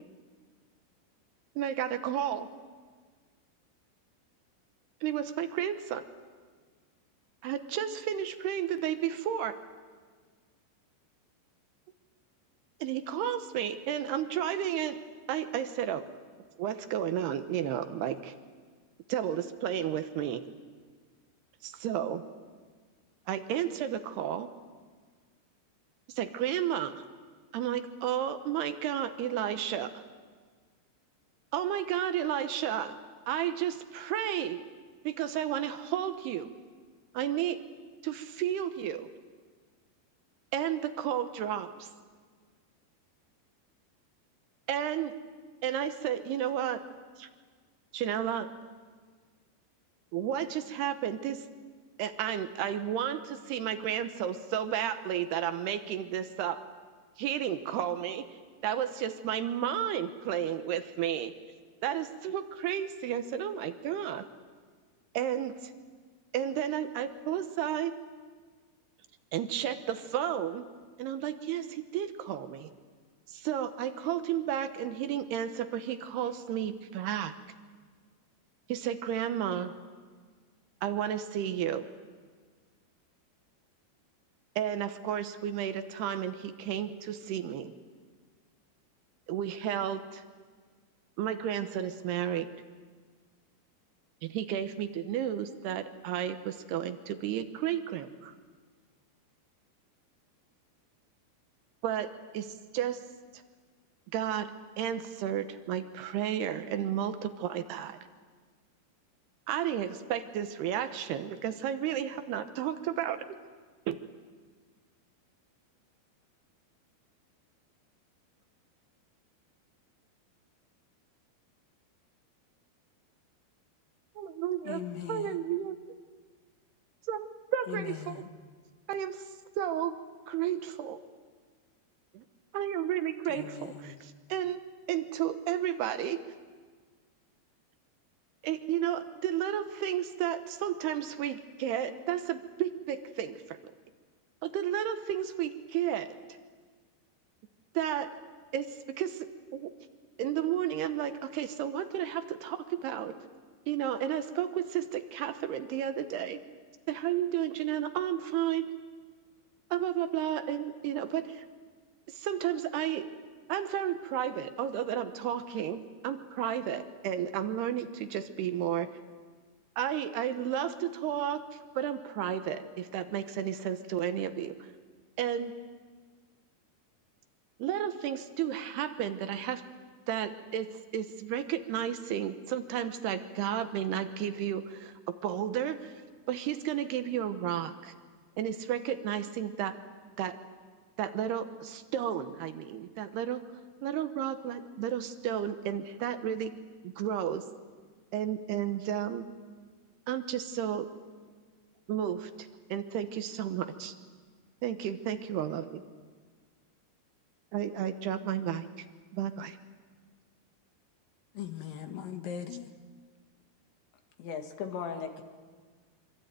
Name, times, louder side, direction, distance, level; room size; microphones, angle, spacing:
voice 1, 1.6-2.5 5.0-6.0 7.4-9.6 12.8-15.0 15.3-16.0 16.6-18.3 19.1-20.4 21.6-22.2 23.3-24.5 26.2-27.0 27.5-29.9 31.5-32.9 33.3-34.6 35.0-36.5 37.1-37.6 38.0-39.1 40.5-41.9 44.7-45.1 45.6-46.8 47.2-47.3 47.9-48.5 50.1-51.5 52.0-56.6 57.2-58.3 58.6-61.3 61.8-64.3 65.1-65.7 66.3-67.9 69.3-70.6 71.0-72.7 73.3-77.3 78.7-79.7 80.8-81.9 84.6-87.7 89.3-90.2 91.2-92.5 94.2-98.3 101.8-103.0 103.3-103.4 104.1-104.5 104.8-108.0 109.5-113.3 113.9-114.0 124.2-124.8 125.1-125.8 127.1-128.2 128.9-129.2 129.6-129.9 130.3-131.0 132.1-132.2 132.5-134.6 134.9-136.2 138.4-143.6 144.4-146.1 147.7-148.1 148.5-149.3 149.5-149.7 150.2-153.1 153.7-156.4 156.9-158.7 159.7-161.4 162.1-163.1 163.5-168.9 169.8-171.4 171.8-174.6 175.2-175.5 177.6-179.6 180.1-185.9 186.3-187.9 188.4-189.8 190.2-190.3 191.0-193.4 193.8-196.5 196.8-197.4 198.1-199.3 200.1-200.9 201.9-203.9 204.6-205.8 207.5-208.7 209.1-209.6, right 10 dB, 75° right, 2.9 m, -32 dB
voice 2, 124.6-125.3 127.7-128.3 133.3-134.0 211.4-212.7, left 10 dB, 65° left, 2.7 m, -40 dB
voice 3, 214.2-215.2, left 7 dB, 85° left, 4.3 m, -37 dB
25.0 x 25.0 x 9.1 m
omnidirectional pair, 5.0 m